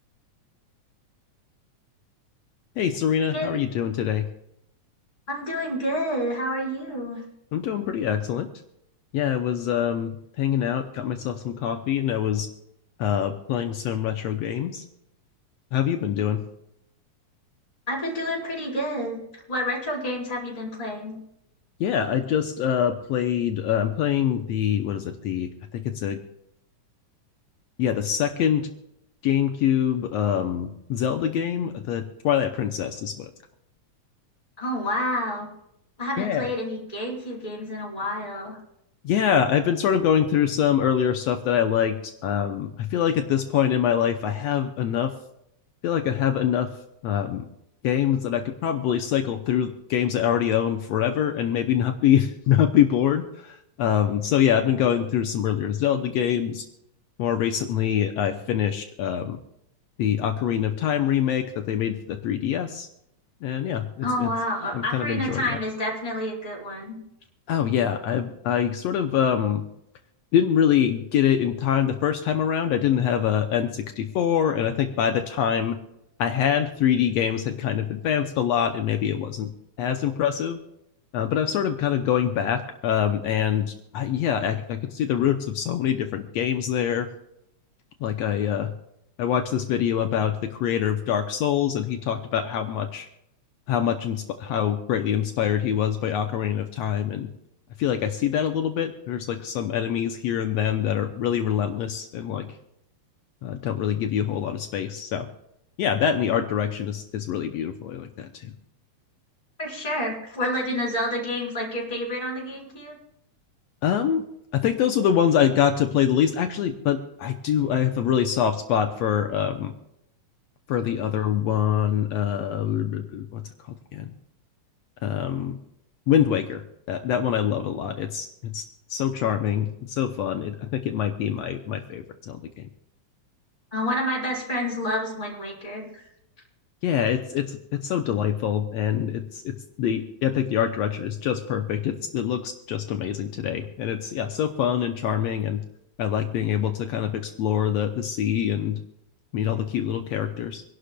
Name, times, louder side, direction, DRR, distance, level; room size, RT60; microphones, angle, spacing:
voice 1, 2.8-4.3 7.5-8.5 9.1-12.5 13.0-14.8 15.7-16.5 21.8-26.2 27.8-28.7 29.2-33.3 36.2-36.5 39.0-45.1 45.8-46.7 47.0-47.5 47.8-56.6 57.2-59.4 60.0-62.9 63.4-64.3 64.7-65.6 67.5-69.6 70.3-75.8 76.2-79.5 79.8-80.6 81.1-87.1 88.0-88.7 89.2-93.1 93.7-97.3 97.8-102.6 103.4-105.3 105.8-108.5 113.8-114.2 114.5-119.7 120.7-124.1 125.0-125.6 126.1-128.6 128.9-132.7 136.8-145.6 146.0-148.8 149.3-150.6, left 9 dB, 75° left, 6 dB, 1.6 m, -25 dB
voice 2, 5.3-7.2 17.9-21.2 34.6-35.5 36.0-38.6 64.0-67.0 109.6-112.9 133.7-136.0, left 1 dB, 10° left, -6 dB, 4.0 m, -29 dB
26.5 x 11.5 x 2.2 m, 0.81 s
omnidirectional pair, 3.5 m